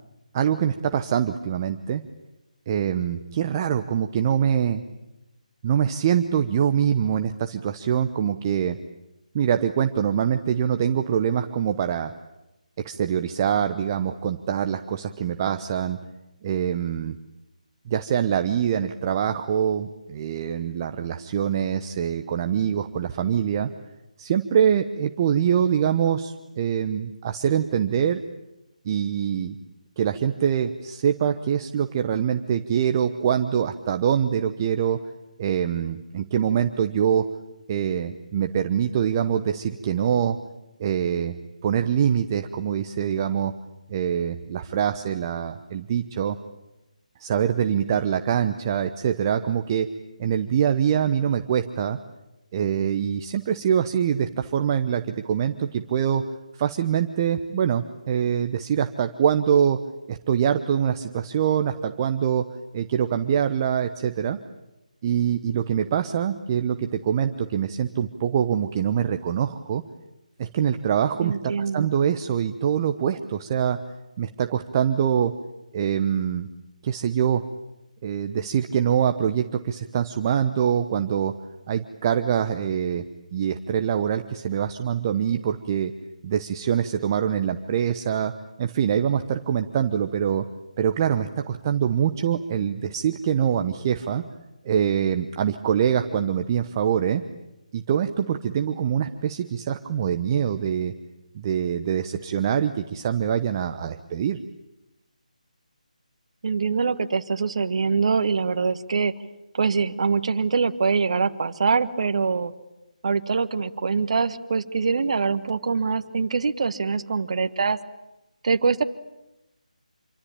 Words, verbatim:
Algo que me está pasando últimamente, em, qué raro, como que no me, no me siento yo mismo en esta situación, como que, mira, te cuento, normalmente yo no tengo problemas como para exteriorizar, digamos, contar las cosas que me pasan, em, ya sea en la vida, en el trabajo, en las relaciones eh, con amigos, con la familia. Siempre he podido, digamos, em, hacer entender y que la gente sepa qué es lo que realmente quiero, cuándo, hasta dónde lo quiero, em, en qué momento yo eh, me permito, digamos, decir que no, eh, poner límites, como dice, digamos, eh, la frase, la- el dicho, saber delimitar la cancha, etcétera. Como que en el día a día a mí no me cuesta, eh, y siempre he sido así, de esta forma en la que te comento, que puedo fácilmente, bueno, eh, decir hasta cuándo estoy harto de una situación, hasta cuándo eh, quiero cambiarla, etcétera. Y, y lo que me pasa, que es lo que te comento, que me siento un poco como que no me reconozco, es que en el trabajo me está Entiendo. pasando eso y todo lo opuesto. O sea, me está costando, em, qué sé yo, eh, decir que no a proyectos que se están sumando, cuando hay cargas eh, y estrés laboral que se me va sumando a mí porque decisiones se tomaron en la empresa. En fin, ahí vamos a estar comentándolo, pero, pero claro, me está costando mucho el decir que no a mi jefa, eh, a mis colegas cuando me piden favores. Y todo esto porque tengo como una especie quizás como de miedo de, de, de decepcionar y que quizás me vayan a, a despedir. Entiendo lo que te está sucediendo y la verdad es que, pues sí, a mucha gente le puede llegar a pasar, pero ahorita lo que me cuentas, pues quisiera indagar un poco más en qué situaciones concretas te cuesta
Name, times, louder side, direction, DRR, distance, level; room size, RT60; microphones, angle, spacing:
voice 1, 0.3-2.0 2.7-4.8 5.6-8.8 9.3-12.1 12.8-16.0 16.4-17.2 17.9-23.7 24.2-28.2 28.8-29.6 30.0-35.0 35.4-37.2 37.7-40.4 40.8-41.3 41.6-43.5 43.9-46.4 47.2-49.9 50.2-52.0 52.5-56.2 56.6-59.8 60.1-62.4 62.7-64.4 65.0-69.8 70.4-73.8 74.2-75.3 75.7-76.5 76.8-77.4 78.0-81.3 81.7-83.0 83.3-85.9 86.2-88.3 88.6-90.4 90.8-94.2 94.6-97.2 97.7-100.9 101.3-104.4, right 8 dB, 30° right, 8 dB, 1.0 m, -24 dB
voice 2, 71.2-71.9 106.4-109.1 109.5-112.5 113.0-117.8 118.4-118.8, right 5 dB, 50° right, 11 dB, 1.6 m, -24 dB
27.0 x 24.5 x 8.9 m, 0.95 s
figure-of-eight pair, 155°, 4 cm